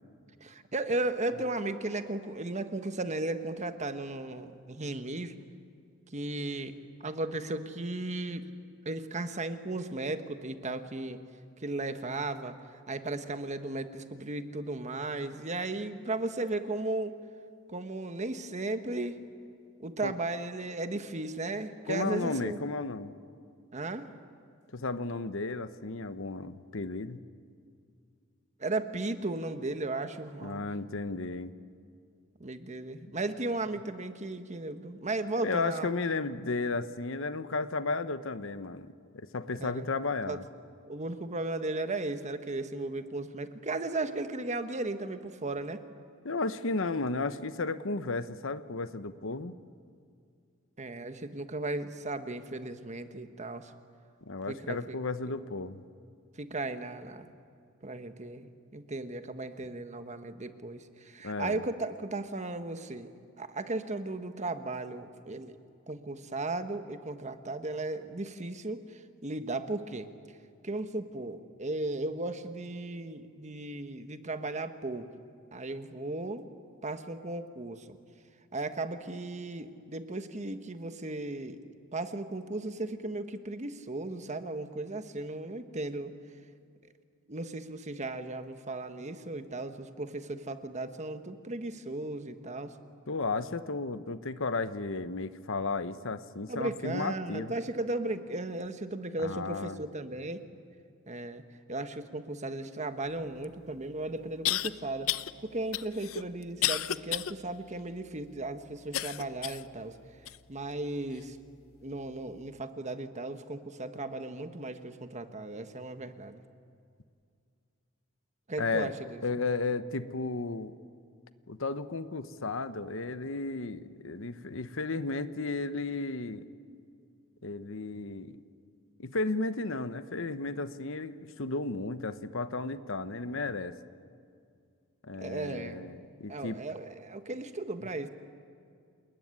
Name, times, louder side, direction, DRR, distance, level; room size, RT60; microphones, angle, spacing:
voice 1, 0.4-5.3 6.1-8.5 8.8-11.2 11.6-12.6 12.9-17.2 17.7-19.2 19.8-22.6 23.7-24.1 28.6-30.7 32.4-35.9 39.6-39.9 40.3-40.4 40.9-45.8 50.8-53.7 54.5-55.0 56.4-57.3 57.8-65.6 65.9-70.1 70.6-75.1 75.5-76.5 76.8-78.0 78.5-81.6 81.9-86.1 87.3-92.7 96.5-100.5 101.1-101.4 101.7-105.1 105.4-110.0 110.5-111.4 111.8-116.4 118.5-119.2 135.2-136.0 136.3-138.1, right 2 dB, 35° right, 9 dB, 1.3 m, -36 dB
voice 2, 21.9-23.1 24.7-27.2 30.4-31.5 35.4-40.4 46.2-49.5 54.2-55.8 61.2-61.6 93.1-97.5 99.2-99.8 118.6-118.9 119.2-120.7 121.5-126.4 127.4-128.3 129.0-133.8 135.0-136.6, left 3 dB, 65° left, 13 dB, 1.0 m, -34 dB
sound 1, 103.4-103.5 104.5-104.7 105.1-105.3 105.7-107.3 107.8-107.9 108.9-109.7 110.3-110.4 111.1-111.2, left 12 dB, 80° left, 0.7 m, -31 dB
28.0 x 20.5 x 9.7 m, 2.3 s
head